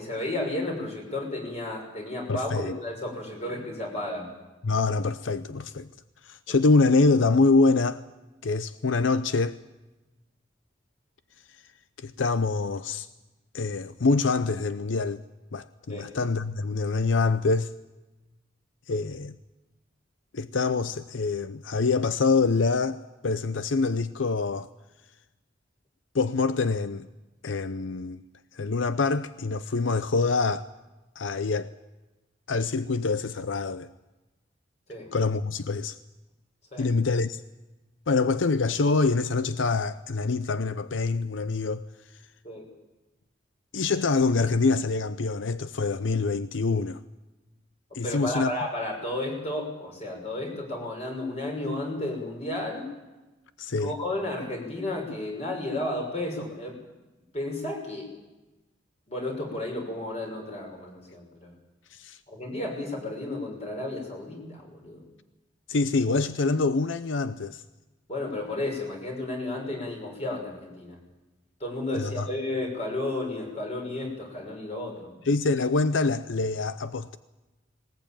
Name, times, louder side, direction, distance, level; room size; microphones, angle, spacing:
voice 1, 0.0-4.3 6.5-6.6 15.9-16.1 34.9-35.1 36.7-36.9 42.4-42.7 48.0-52.9 53.8-56.8 57.3-58.1 59.1-61.5 62.3-65.0 68.1-71.0 71.6-75.1, left 1 dB, 35° left, 6.1 m, -33 dB
voice 2, 2.3-2.8 4.6-5.9 6.2-8.0 8.4-9.6 12.0-13.1 13.5-15.2 15.5-17.7 18.9-19.4 20.3-23.0 23.2-24.7 26.1-27.1 27.4-28.2 28.5-30.7 31.2-31.7 32.5-33.9 35.1-36.0 36.8-37.4 38.1-41.8 43.7-47.0 47.9-48.5 53.6-53.9 61.9-62.2 65.7-67.6 71.9-72.3 75.3-77.2, left 3 dB, 90° left, 0.7 m, -25 dB
20.0 x 19.5 x 8.9 m
head